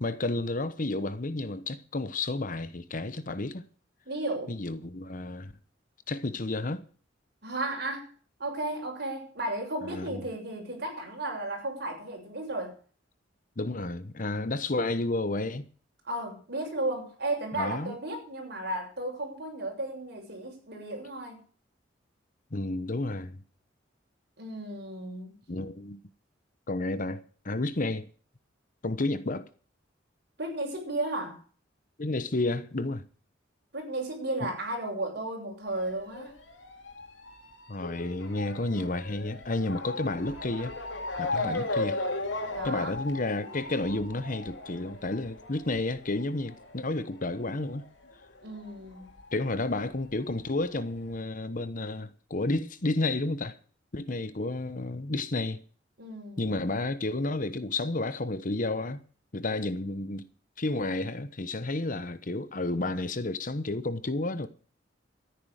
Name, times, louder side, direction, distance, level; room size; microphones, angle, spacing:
voice 1, 0.0-3.6 4.5-5.5 6.1-6.8 9.8-10.2 13.6-15.7 17.5-18.0 22.5-23.4 25.5-26.0 26.7-28.1 28.8-29.5 32.0-33.0 34.4-34.5 37.7-40.7 41.2-42.0 42.6-47.9 49.3-53.6 53.9-55.6 56.4-59.0 59.3-60.2 60.6-64.5, left 2 dB, 45° left, 1.1 m, -31 dB
voice 2, 4.1-4.5 7.4-8.1 8.4-12.7 16.0-21.4 24.4-25.3 30.4-31.4 33.7-36.3 41.3-41.7 42.5-43.0 48.4-49.2 56.0-56.5, right 2 dB, 60° right, 6.9 m, -34 dB
Motor vehicle (road) / Siren, 35.7-48.7 49.0-50.1 50.8-50.9 51.1-51.2, left 2 dB, 85° left, 3.0 m, -37 dB
13.5 x 9.8 x 6.5 m
head